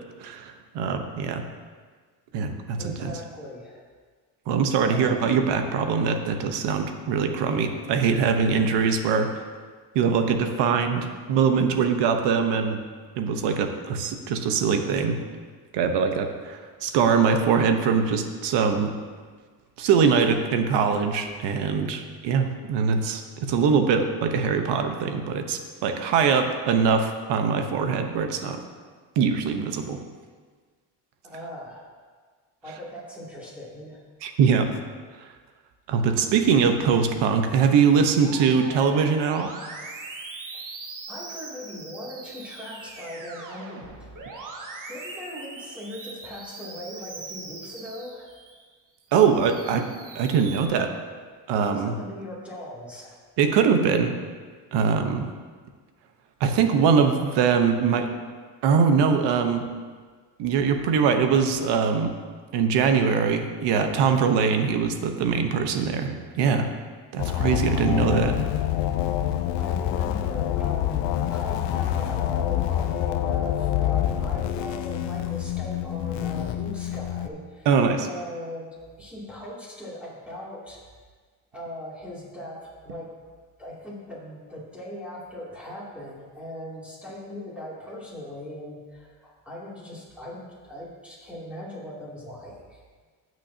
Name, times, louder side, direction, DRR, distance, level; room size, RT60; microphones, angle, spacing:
voice 1, 0.2-1.5 2.3-3.1 4.5-9.3 9.9-12.8 13.2-15.2 15.7-18.9 19.8-28.6 29.2-30.0 34.2-34.7 35.9-39.5 49.1-50.9 51.5-51.9 53.4-54.1 54.7-55.3 56.4-58.1 58.6-59.7 60.4-62.2 62.5-66.7 67.1-68.3 77.6-78.1, right 6 dB, 85° right, 6 dB, 1.1 m, -22 dB
voice 2, 2.8-3.9 4.8-5.1 16.7-16.8 31.2-32.0 32.6-34.3 41.1-44.1 44.9-48.3 51.5-53.2 67.7-68.4 69.6-77.7 78.0-80.8 81.5-83.1 83.6-92.8, left 1 dB, 5° right, -8 dB, 2.8 m, -39 dB
Musical instrument, 38.2-48.6 49.1-50.7, right 3 dB, 50° right, 1.5 m, -41 dB
sound 1, 67.2-77.3, left 12 dB, 80° left, 0.6 m, -26 dB
17.0 x 6.4 x 2.8 m, 1.5 s
cardioid pair, 115°, 41 cm